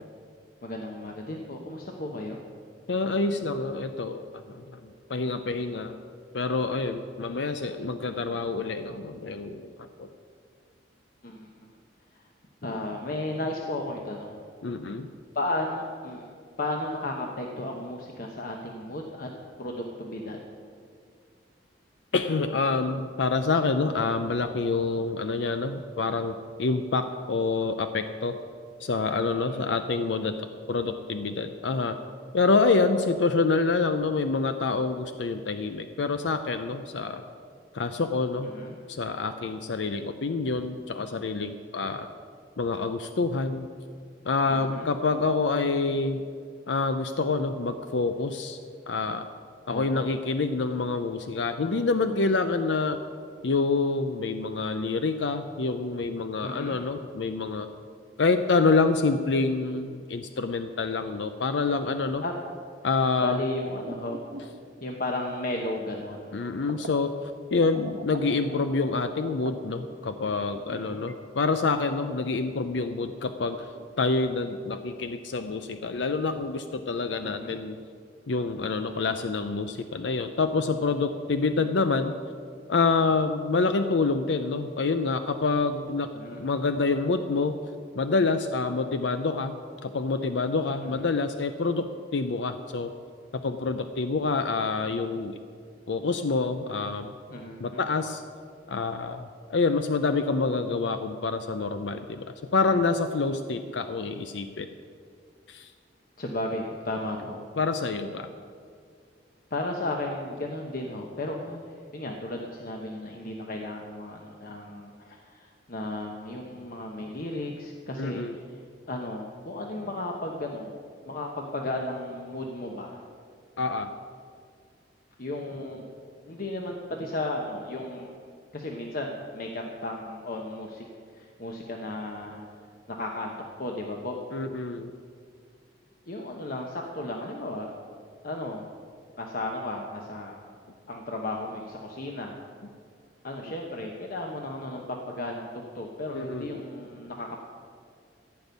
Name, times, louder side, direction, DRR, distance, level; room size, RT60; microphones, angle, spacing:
voice 1, 0.6-2.4 11.2-11.7 12.6-14.4 14.9-15.0 15.3-19.3 19.6-20.4 29.5-29.7 38.5-38.8 44.5-44.9 49.7-50.0 56.4-56.8 62.2-62.4 63.2-64.2 64.8-66.3 68.3-68.7 70.7-71.0 77.2-77.5 81.6-81.7 86.1-86.4 90.8-91.1 97.3-97.8 106.2-107.4 109.5-118.4 118.9-120.8 121.1-123.0 125.2-125.9 126.3-128.1 128.5-130.8 131.1-132.5 132.9-134.2 136.1-137.7 138.2-138.7 139.2-140.3 140.9-142.3 143.2-147.4, left 1 dB, 55° left, 1 dB, 1.0 m, -34 dB
voice 2, 2.9-4.8 5.1-6.0 6.3-10.1 14.6-15.1 22.1-28.4 28.8-32.0 32.3-37.2 37.7-38.5 38.9-42.1 42.6-43.7 44.3-46.2 46.7-48.6 48.9-49.3 49.7-53.0 53.4-57.7 58.2-62.2 62.8-63.4 66.3-67.1 67.5-73.7 74.0-77.8 78.3-82.1 82.7-86.1 86.4-87.6 87.9-89.5 89.8-92.9 93.3-95.4 95.9-97.1 97.6-98.2 98.7-102.3 102.5-104.7 105.5-105.7 107.6-108.3 118.0-118.3 123.6-123.9 134.3-134.9 146.1-146.6, left 4 dB, 90° left, 9 dB, 0.6 m, -27 dB
sound 1, 63.7-67.0 67.5-74.3, right 2 dB, 90° right, 1.2 m, -45 dB
15.0 x 5.4 x 9.4 m, 2.1 s
head